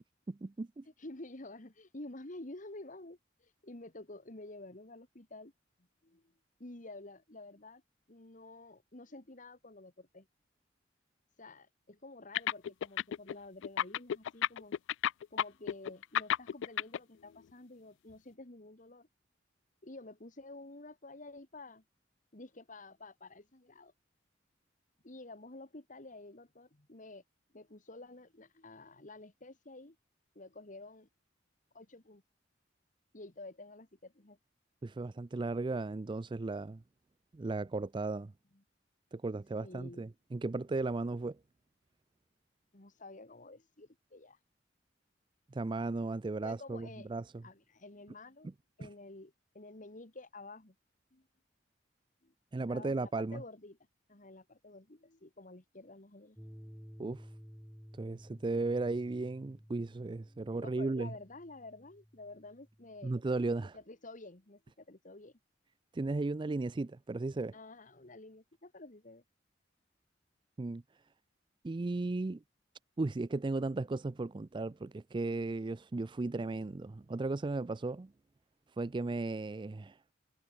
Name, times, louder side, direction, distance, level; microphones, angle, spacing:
voice 1, 0.3-0.9 34.8-36.8 37.3-38.3 39.1-41.4 45.5-47.2 48.8-48.9 52.5-53.4 57.0-57.3 58.0-61.1 63.0-63.8 65.9-67.5 70.6-70.8 71.6-72.4 73.0-78.1 78.8-80.0, right 3 dB, 25° right, 0.4 m, -35 dB
voice 2, 1.0-5.5 6.0-6.2 6.6-7.8 8.1-10.3 11.4-14.8 15.3-19.1 19.8-21.8 22.3-23.9 25.0-27.2 27.5-30.0 30.4-31.1 31.7-32.2 33.1-34.4 39.6-40.1 42.7-44.4 46.4-47.1 47.4-48.5 48.8-50.7 51.1-51.2 52.2-52.3 52.7-53.8 54.1-56.4 60.5-63.1 63.5-65.4 67.5-69.2, left 2 dB, 45° left, 2.0 m, -50 dB
sound 1, 12.3-13.3 13.6-17.0, left 10 dB, 85° left, 0.3 m, -31 dB
sound 2, 56.4-63.4, equal, 5° left, 3.3 m, -54 dB
head